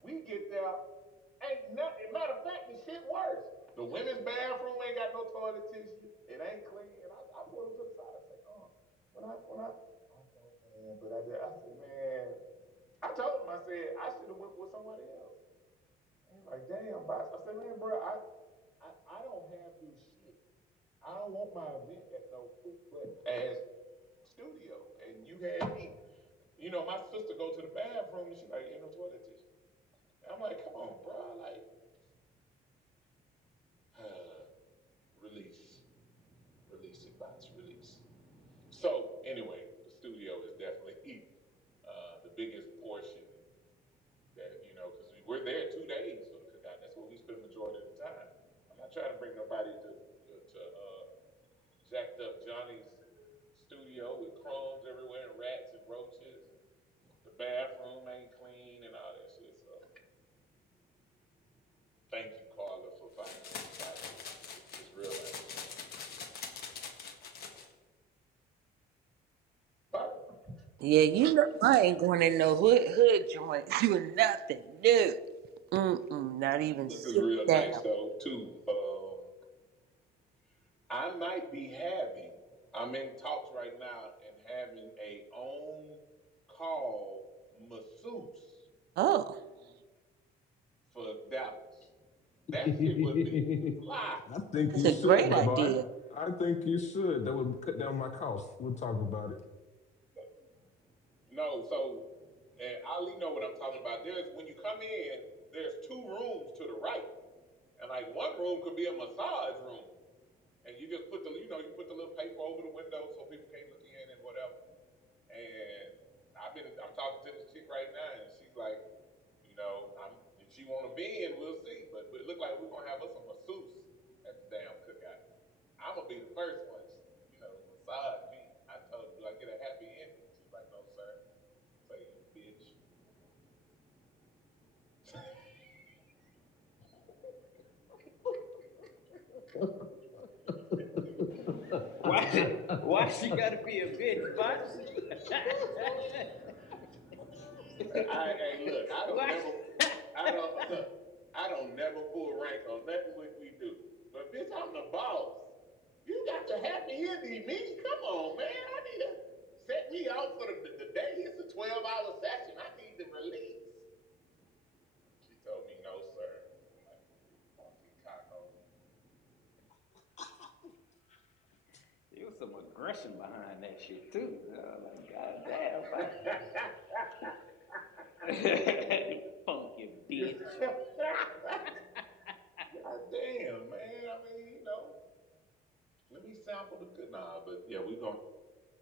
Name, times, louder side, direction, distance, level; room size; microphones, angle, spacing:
voice 1, 0.0-0.8 1.4-3.4 3.7-8.7 9.1-9.7 10.1-12.4 13.0-15.3 16.3-18.2 18.8-20.3 21.0-23.6 24.4-25.9 26.6-29.3 30.2-31.6 33.9-34.5 35.2-35.8 36.5-41.2 41.8-43.3 44.4-48.3 48.8-50.0 50.3-51.2 51.9-52.9 53.1-53.3 53.7-56.6 57.4-59.8 62.1-62.3 62.5-64.2 64.7-65.5 69.9-70.2 76.9-79.3 80.9-82.4 82.7-86.0 86.5-87.2 87.5-88.6 90.9-91.9 92.5-93.4 93.8-94.2 100.2-100.3 101.3-102.3 102.6-105.2 105.5-107.0 107.8-109.9 110.6-114.6 115.3-115.9 116.3-118.8 119.4-123.7 124.2-124.8 125.0-125.2 125.8-126.8 127.3-130.1 130.5-131.2 131.9-132.0 132.3-132.7 133.2-133.3 135.0-136.1 137.6-137.7 138.8-139.6 141.6-141.7 144.0-149.5 150.1-150.9 151.3-153.8 154.1-155.3 156.1-159.2 159.7-163.6 165.4-166.4 166.7-167.0 167.6-167.7 168.0-168.6 175.4-177.3 177.7-178.3 180.1-181.8 182.7-184.9 186.1-188.1, right 2 dB, 5° left, 3.5 m, -41 dB
sound 1, 63.2-67.7, left 5 dB, 65° left, 1.5 m, -44 dB
voice 2, 70.8-75.2 75.7-77.7 89.0-89.4 94.8-95.8, right 11 dB, 70° right, 0.5 m, -26 dB
voice 3, 92.5-93.7 94.3-95.7 96.1-99.3 137.2-137.3 138.2-138.3 138.7-143.1 144.2-144.4 144.8-146.3 146.7-146.8 147.2-147.7 148.5-148.9 170.2-170.5, left 5 dB, 45° left, 0.7 m, -34 dB
voice 4, 142.0-142.5 142.8-144.6 145.3-146.5 147.8-148.1 149.1-149.3 149.8-149.9 150.6-150.7 172.1-176.1 178.2-179.2 179.5-180.3 181.1-181.2, left 7 dB, 85° left, 0.9 m, -34 dB
16.5 x 6.6 x 3.1 m
cardioid pair, 110°, 17 cm